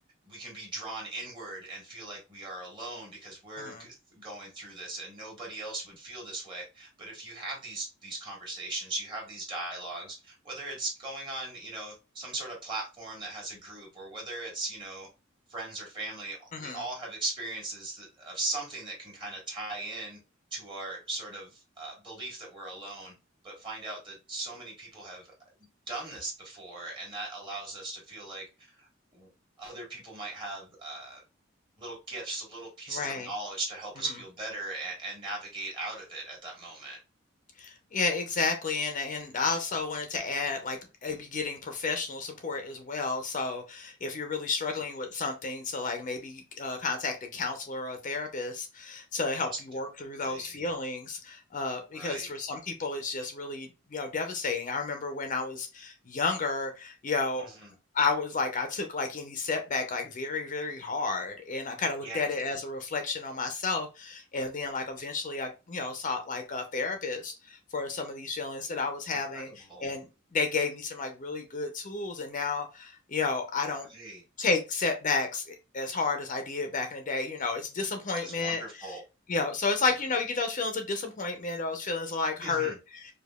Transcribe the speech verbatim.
we can be drawn inward and feel like we are alone because we're g- Mhm. going through this and nobody else would feel this way. But if you have these these conversations, you have these dialogues, whether it's going on, you know, some sort of platform that has a group, or whether it's, you know, friends or family, we Mhm. all have experiences that, of something that can kind of tie in to our sort of uh, belief that we're alone, but find out that so many people have done this before, and that allows us to feel like w- other people might have uh, little gifts, little pieces of Right. knowledge to help us Mhm. feel better and, and navigate out of it at that moment. Yeah, exactly, and and I also wanted to add, like, maybe getting professional support as well. So, if you're really struggling with something, so like maybe uh, contact a counselor or a therapist to help Most you work through those definitely. feelings. Uh, because Right. for some people, it's just really, you know, devastating. I remember when I was younger, you know. Hmm. I was like, I took like any setback like very, very hard. And I kind of looked at it as Yes. a reflection on myself. And then, like, eventually I, you know, sought like a therapist for some of these feelings that I was having, Incredible. and they gave me some, like, really good tools, and now, you know, I don't Right. take setbacks as hard as I did back in the day. You know, it's That's disappointment, wonderful. you know, so it's like, you know, you get those feelings of disappointment, those feelings of, like, hurt, Hmm.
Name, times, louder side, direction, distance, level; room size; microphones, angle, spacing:
voice 1, 0.2-15.1 15.5-20.2 20.5-23.1 23.4-25.3 25.9-28.4 28.8-29.3 29.6-31.2 31.8-37.0 49.4-49.6 50.2-50.6 51.9-52.3 57.4-57.7 62.0-62.3 69.3-69.9 73.9-74.2 78.2-79.0 79.8-79.9 82.4-82.8, right 2 dB, 25° right, 1.6 m, -39 dB
voice 2, 16.5-16.8 32.9-33.3 37.6-57.5 57.9-69.5 69.8-70.1 70.3-73.9 74.4-78.9 79.3-82.7, left 4 dB, 40° left, 0.6 m, -32 dB
4.8 x 2.4 x 2.2 m
head